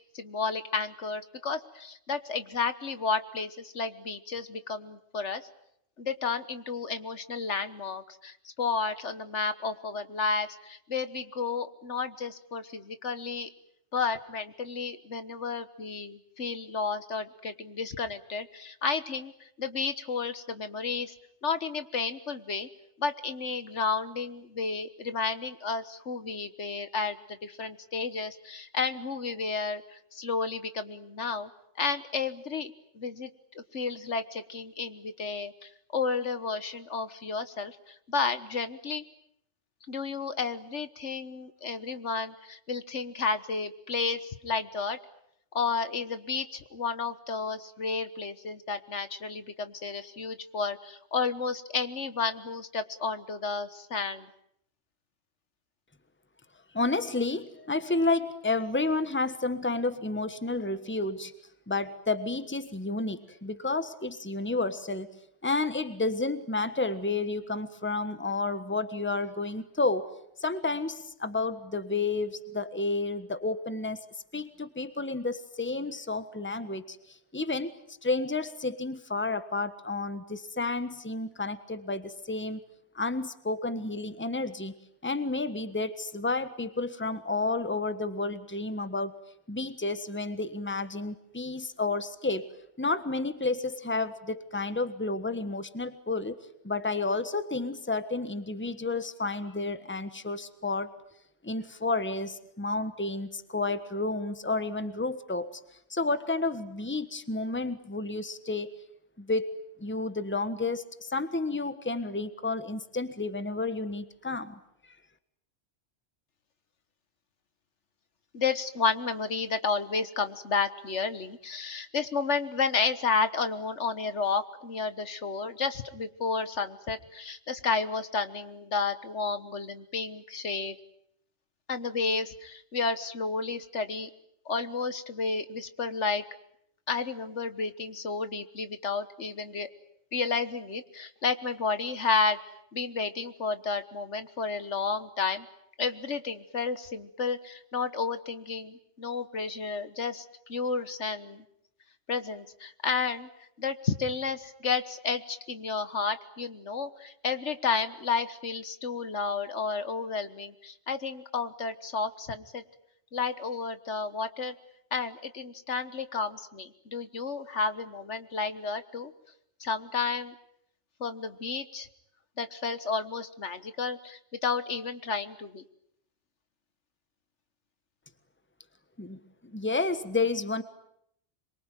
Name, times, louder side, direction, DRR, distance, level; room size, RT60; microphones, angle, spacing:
voice 1, 0.1-5.5 6.0-13.5 13.9-21.1 21.4-22.7 23.0-31.5 31.8-33.3 33.5-39.0 39.9-45.0 45.5-54.3 118.3-130.7 131.7-134.1 134.4-136.2 136.9-139.7 140.1-142.4 142.7-145.5 145.8-151.4 152.1-153.3 153.6-162.6 163.1-164.5 164.9-169.1 169.6-170.3 171.0-171.9 172.4-175.7, left 4 dB, 70° left, 11 dB, 1.7 m, -31 dB
voice 2, 56.7-61.3 61.7-65.2 65.4-70.1 70.4-74.0 74.3-77.7 78.0-82.6 82.9-84.7 85.0-89.2 89.5-92.5 92.8-96.4 96.6-100.9 101.4-105.6 105.9-108.7 109.2-114.6 179.0-180.6, left 3 dB, 10° left, 11 dB, 1.4 m, -31 dB
26.5 x 23.5 x 9.2 m, 0.73 s
omnidirectional pair, 1.2 m